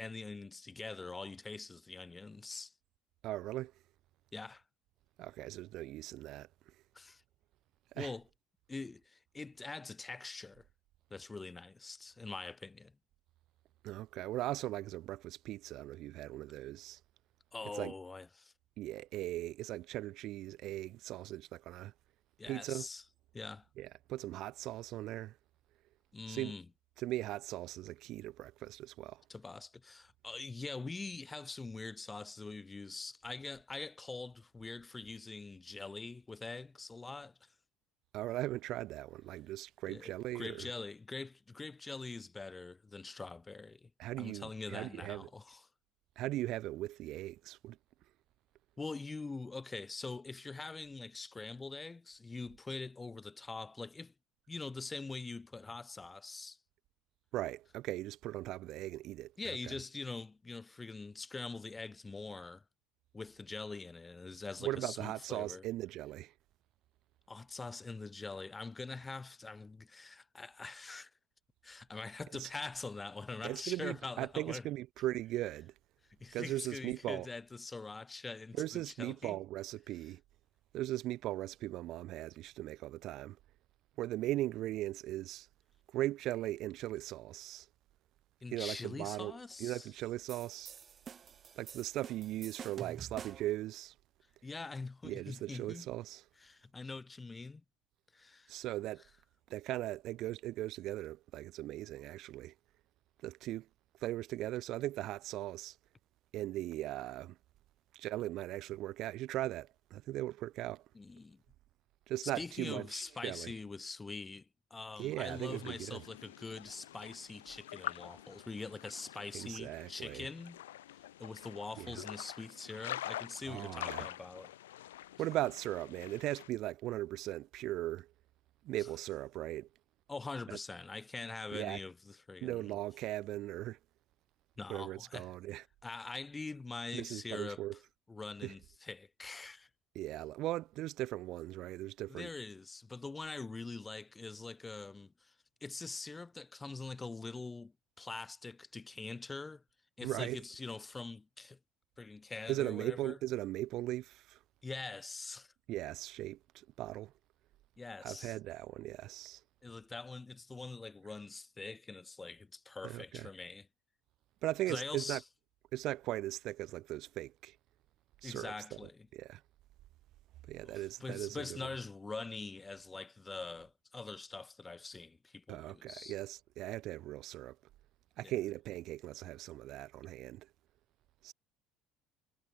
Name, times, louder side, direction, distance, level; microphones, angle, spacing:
voice 1, 0.0-2.7 4.3-4.6 6.9-7.2 8.0-8.2 8.7-10.6 11.1-12.9 17.5-18.5 22.4-23.0 23.3-23.7 26.1-26.7 29.3-37.5 39.9-40.1 40.3-43.9 44.2-45.7 48.8-54.1 54.5-56.6 59.4-62.6 63.1-65.6 67.3-71.1 71.6-74.7 76.2-79.4 88.4-89.9 94.4-95.9 96.4-97.6 98.1-98.6 110.9-111.4 112.2-120.6 121.2-124.5 130.1-132.8 134.6-135.3 135.8-137.6 138.1-139.7 142.1-145.3 145.6-149.6 150.0-151.6 152.0-153.2 154.6-155.5 157.8-158.4 159.6-163.7 164.7-165.2 168.2-169.1 170.6-176.1 178.2-178.3, left 3 dB, 20° left, 0.9 m, -44 dB
voice 2, 3.2-3.7 5.2-6.5 7.9-8.1 13.8-17.0 17.7-17.9 18.8-21.9 22.5-22.9 23.8-25.4 26.3-26.5 27.0-29.2 38.1-40.7 44.0-45.3 46.2-47.8 57.3-59.3 64.6-66.3 72.4-72.5 73.4-75.7 76.3-77.3 78.6-80.2 80.7-83.4 84.0-85.5 85.9-87.7 88.5-90.7 91.6-93.9 95.0-96.2 98.5-99.0 99.5-102.5 103.2-103.7 104.0-105.8 106.3-107.4 107.9-110.8 112.1-113.5 115.0-116.0 119.3-120.3 121.8-122.0 123.5-124.1 125.2-128.1 128.6-129.7 130.5-130.6 131.5-131.8 132.4-133.8 134.7-135.6 136.9-137.8 138.4-138.5 139.9-142.3 150.0-150.4 152.5-154.4 155.7-157.1 158.0-159.4 162.8-163.3 164.4-165.2 165.7-167.6 168.2-168.5 169.1-169.4 170.5-171.7 175.5-177.5 178.2-180.5 181.2-181.3, right 15 dB, 55° right, 1.4 m, -39 dB
sound 1, 90.3-93.6, right 7 dB, 35° right, 0.8 m, -48 dB
sound 2, 115.2-126.5, left 13 dB, 80° left, 0.7 m, -46 dB
hypercardioid pair, 65°, 0 cm